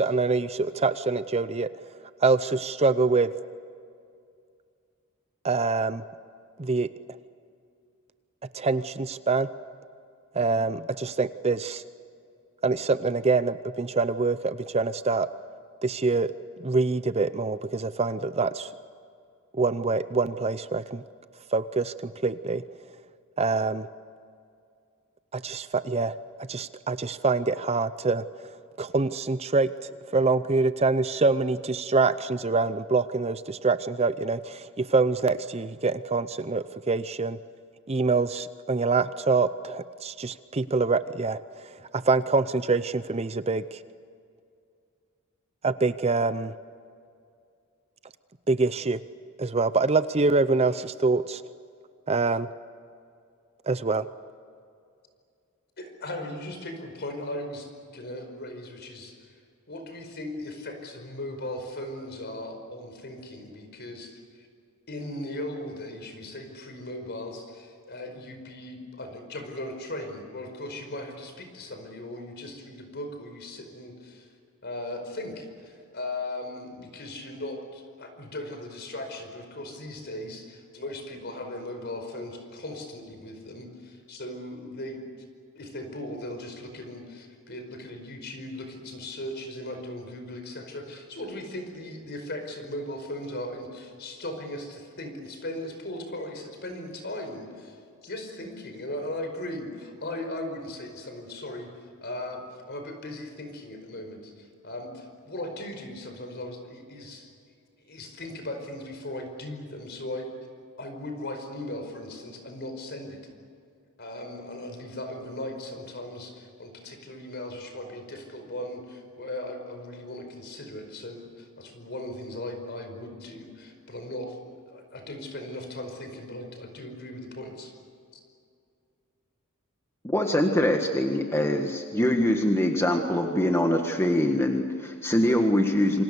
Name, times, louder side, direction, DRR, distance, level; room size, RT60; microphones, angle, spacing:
voice 1, 0.0-1.7 2.2-3.3 5.4-6.0 6.6-6.9 8.5-9.5 10.3-11.8 12.6-15.3 15.8-16.3 16.6-18.7 19.5-21.0 21.5-22.6 23.4-23.9 25.3-26.2 26.5-28.3 28.8-29.7 30.1-37.4 37.9-41.4 42.1-43.8 45.6-46.6 48.5-49.0 49.4-51.4 52.1-52.5 53.7-54.1, right 3 dB, 30° right, 13 dB, 0.6 m, -25 dB
voice 2, 55.8-59.2 59.7-64.5 64.9-74.3 74.6-85.0 85.5-97.8 98.0-101.7 102.0-107.3 107.8-110.2 110.8-113.2 114.0-127.7, left 1 dB, 50° left, 6 dB, 5.0 m, -38 dB
voice 3, 130.0-136.0, left 1 dB, 10° left, 3 dB, 1.6 m, -23 dB
28.0 x 26.0 x 7.0 m, 2.4 s
head